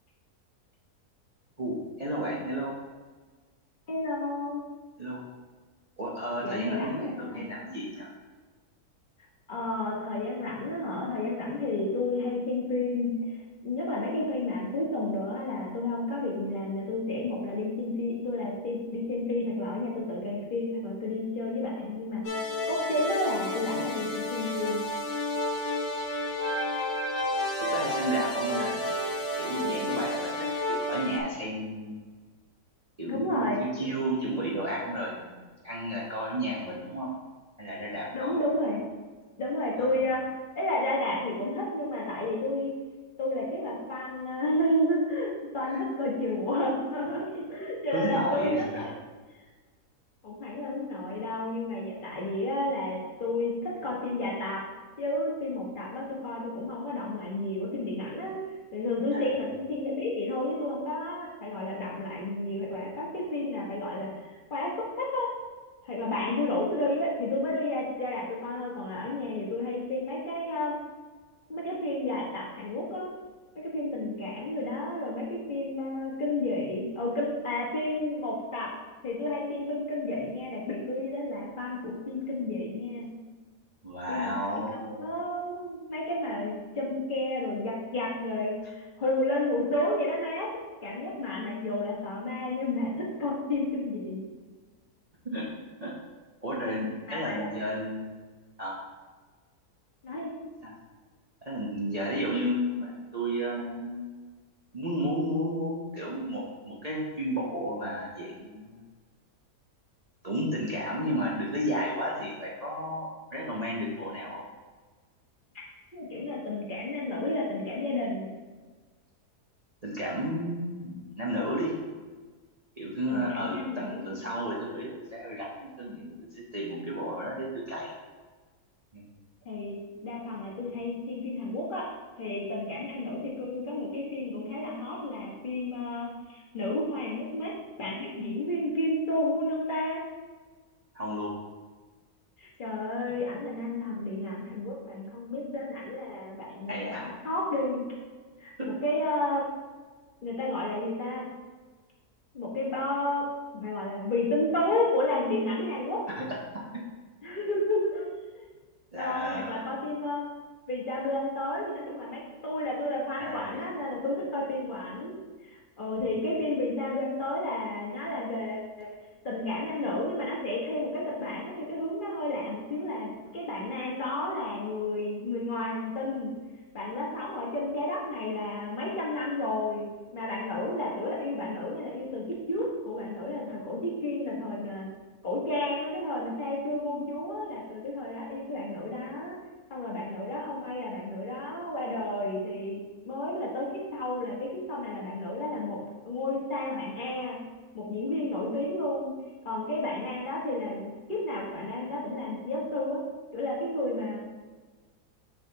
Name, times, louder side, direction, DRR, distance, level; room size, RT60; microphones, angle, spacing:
voice 1, 1.6-2.7 5.0-5.3 6.0-8.1 27.7-28.8 29.4-32.0 33.0-35.4 35.6-37.1 37.6-38.4 39.8-39.9 47.9-48.8 52.3-52.4 59.1-59.3 83.8-85.1 95.2-95.5 95.8-95.9 96.4-98.2 98.6-98.8 100.6-100.7 101.4-104.0 104.7-108.8 110.2-114.5 119.8-121.7 122.8-127.9 128.9-129.0 140.9-141.3 146.7-147.1 148.6-148.8 156.1-156.4 156.7-156.8 158.9-159.7 163.2-163.6, equal, 35° right, -5 dB, 0.7 m, -32 dB
voice 2, 3.9-4.6 6.4-7.5 9.5-13.2 13.6-24.8 33.0-33.9 38.1-38.8 39.4-40.3 40.5-42.7 43.2-49.0 50.2-54.6 55.0-58.4 58.7-65.3 65.8-70.8 71.5-73.1 73.5-78.7 79.0-83.1 84.1-84.3 85.0-94.2 97.1-97.5 100.0-100.3 115.5-115.6 115.9-118.3 123.1-124.2 129.4-131.9 132.2-137.5 137.8-140.0 142.4-147.9 148.4-148.5 148.8-149.4 150.2-151.3 152.3-153.3 153.5-156.0 157.2-158.1 158.9-160.3 160.7-165.2 165.5-168.9 169.2-176.3 176.7-179.9 180.1-184.9 185.2-189.3 189.7-197.4 197.7-199.2 199.4-203.0 203.3-204.2, left 1 dB, 35° left, -4 dB, 1.5 m, -31 dB
sound 1, 22.2-31.2, left 1 dB, 55° left, 1.2 m, -31 dB
6.4 x 5.9 x 2.9 m, 1.4 s
omnidirectional pair, 1.7 m